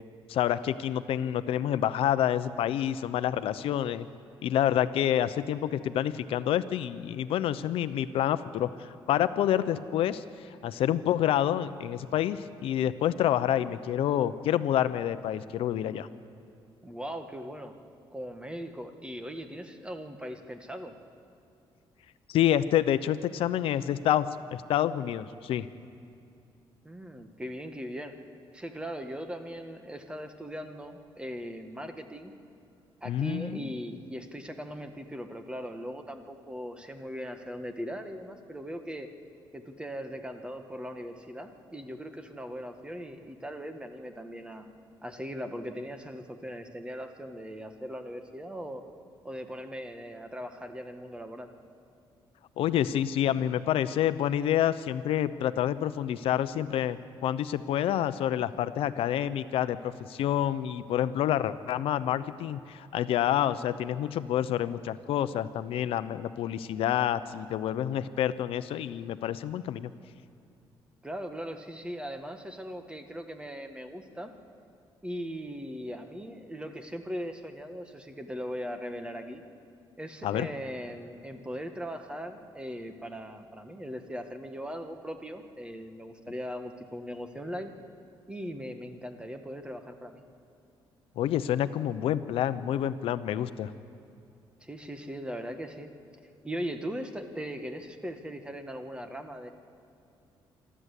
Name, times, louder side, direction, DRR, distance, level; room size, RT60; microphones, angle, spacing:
voice 1, 0.3-4.1 4.4-10.2 10.6-16.1 22.3-25.7 33.0-33.7 52.6-69.9 80.2-80.5 91.2-93.7, left 11 dB, 85° left, 13 dB, 0.8 m, -28 dB
voice 2, 16.8-17.7 18.1-20.9 26.8-28.1 28.5-32.3 33.0-39.1 39.5-44.7 45.0-48.8 49.2-51.5 71.0-74.3 75.0-79.4 80.0-87.7 88.3-90.2 94.6-95.9 96.4-99.5, equal, 10° right, 6 dB, 1.6 m, -39 dB
26.5 x 12.5 x 8.3 m, 2.5 s
cardioid pair, 105°, 9 cm